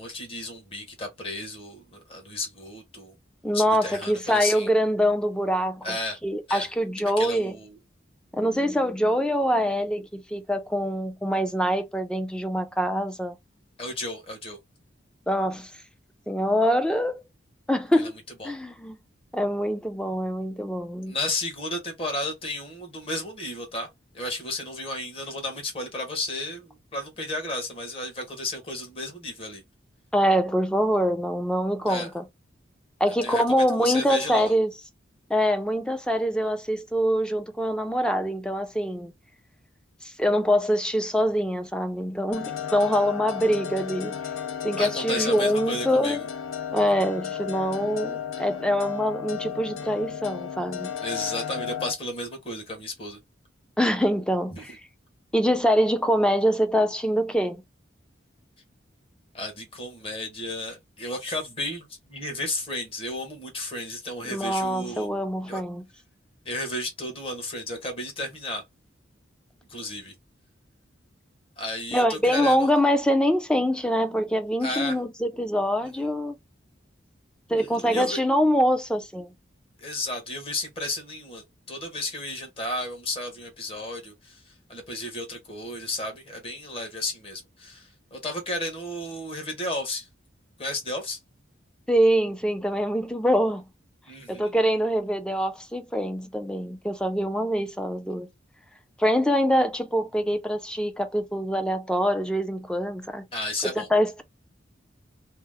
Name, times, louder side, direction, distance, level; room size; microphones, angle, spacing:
voice 1, 0.0-3.1 3.5-4.7 5.8-6.2 6.5-6.7 7.2-7.8 13.8-14.6 18.0-18.1 18.4-18.5 21.1-23.9 24.1-29.6 31.9-32.1 33.2-34.5 44.8-46.3 51.0-53.2 54.5-54.6 59.3-65.1 65.5-65.6 66.4-68.6 69.7-70.1 71.6-72.7 74.6-75.0 75.8-76.1 77.6-78.2 79.8-90.1 90.6-91.2 94.1-94.5 103.3-103.9, left 2 dB, 30° left, 1.0 m, -33 dB
voice 2, 3.4-6.0 6.2-7.6 8.3-13.4 15.3-15.7 16.3-17.2 17.7-18.1 18.4-19.0 19.3-21.1 30.1-32.3 33.0-34.7 35.3-39.1 40.0-44.2 44.6-46.2 46.7-50.9 53.8-54.8 55.3-57.6 64.2-65.8 71.9-76.4 77.5-79.3 91.9-93.6 94.3-98.3 99.0-103.3 103.6-104.2, equal, 5° left, 0.4 m, -24 dB
sound 1, 42.3-51.9, left 8 dB, 80° left, 0.5 m, -34 dB
2.7 x 2.0 x 3.4 m
head